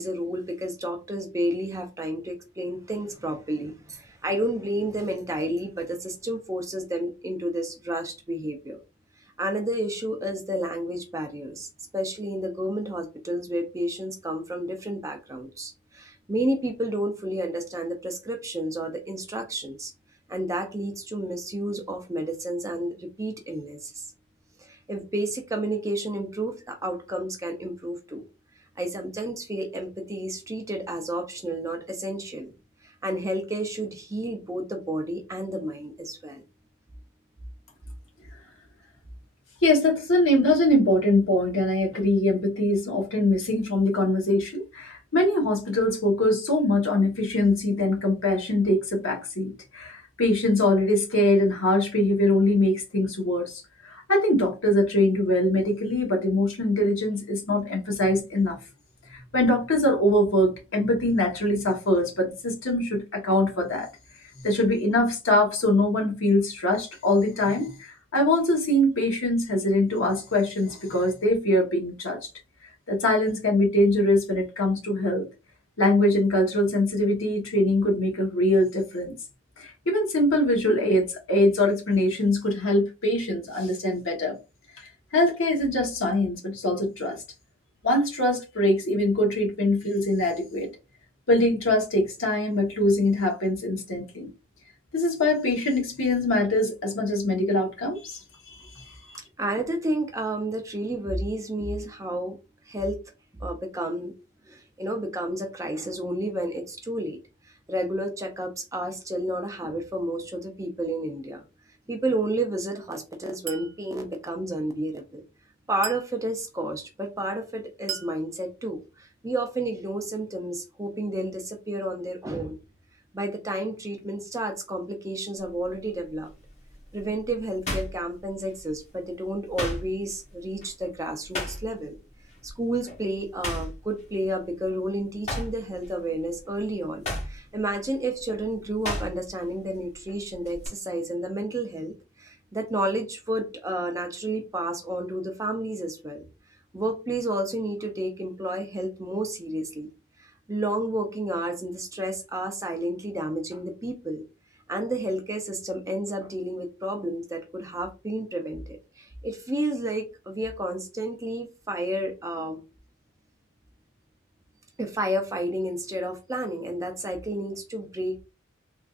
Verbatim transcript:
a role because doctors barely have time to explain things properly. I don't blame them entirely, but the system forces them into this rushed behavior. Another issue is the language barriers, especially in the government hospitals where patients come from different backgrounds. Many people don't fully understand the prescriptions or the instructions, and that leads to misuse of medicines and repeat illnesses. If basic communication improves, the outcomes can improve too. I sometimes feel empathy is treated as optional, not essential, and healthcare should heal both the body and the mind as well. Yes, that's an that's an important point, and I agree. Empathy is often missing from the conversation. Many hospitals focus so much on efficiency that compassion takes a backseat. Patients already scared, and harsh behavior only makes things worse. I think doctors are trained well medically, but emotional intelligence is not emphasized enough. When doctors are overworked, empathy naturally suffers, but the system should account for that. There should be enough staff so no one feels rushed all the time. I've also seen patients hesitant to ask questions because they fear being judged. That silence can be dangerous when it comes to health. Language and cultural sensitivity training could make a real difference. Even simple visual aids, aids or explanations could help patients understand better. Healthcare isn't just science, but it's also trust. Once trust breaks, even good treatment feels inadequate. Building trust takes time, but losing it happens instantly. This is why patient experience matters as much as medical outcomes. Another thing um, that really worries me is how health uh, become, you know, becomes a crisis only when it's too late. Regular checkups are still not a habit for most of the people in India. People only visit hospitals when pain becomes unbearable. Part of it is cost, but part of it is mindset too. We often ignore symptoms, hoping they'll disappear on their own. By the time treatment starts, complications have already developed. Preventive healthcare campaigns exist, but they don't always reach the grassroots level. Schools play uh, could play a bigger role in teaching the health awareness early on. Imagine if children grew up understanding the nutrition, the exercise, and the mental health. That knowledge would uh, naturally pass on to the families as well. Workplace also need to take employee health more seriously. Long working hours and the stress are silently damaging the people, and the healthcare system ends up dealing with problems that could have been prevented. It feels like we are constantly fire um, firefighting instead of planning, and that cycle needs to break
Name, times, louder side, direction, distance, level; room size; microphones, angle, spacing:
voice 1, 0.0-8.8 9.4-11.7 11.9-19.9 20.3-24.1 24.6-28.2 28.8-32.5 32.8-36.4 99.4-102.4 102.7-103.0 103.4-104.1 104.5-107.2 107.7-111.4 111.9-115.2 115.7-122.6 123.1-126.3 126.9-132.0 132.4-146.3 146.7-149.9 150.2-154.2 154.7-162.6 164.8-168.2, right 1 dB, 15° right, 0.5 m, -31 dB
voice 2, 39.6-58.6 59.1-63.9 64.4-72.3 72.9-75.3 75.8-79.1 79.6-84.4 84.8-87.2 87.8-90.7 91.3-94.3 94.9-98.2 98.5-99.2, left 1 dB, 75° left, 1.1 m, -23 dB
Chink clink, 113.5-113.8 115.8-116.2 117.9-118.2, right 9 dB, 60° right, 1.0 m, -35 dB
sound 1, 125.4-125.7 126.3-128.8 129.1-132.0 132.3-132.5 132.9-134.8 135.1-139.5 139.7-140.7, left 1 dB, 35° left, 0.9 m, -35 dB
3.5 x 2.4 x 2.4 m
head